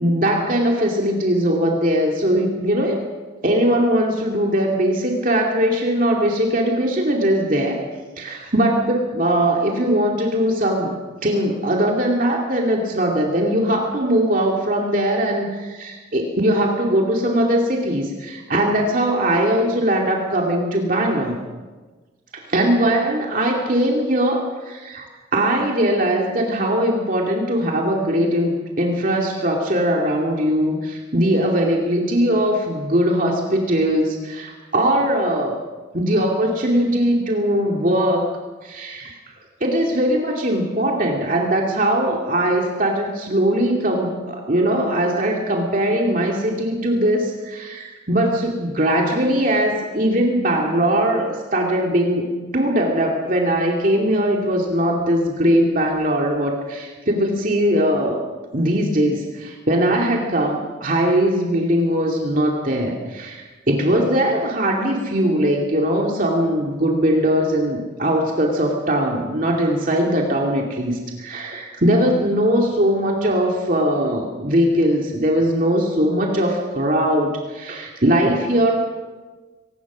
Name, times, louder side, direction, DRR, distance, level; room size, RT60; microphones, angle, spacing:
voice 1, 0.0-3.0 3.4-7.8 8.2-10.9 11.2-21.4 22.3-25.1 25.3-35.6 35.9-38.3 38.6-39.3 39.6-58.2 58.5-78.8, right 1 dB, 45° right, 0 dB, 2.6 m, -20 dB
24.0 x 19.5 x 6.3 m, 1.3 s
head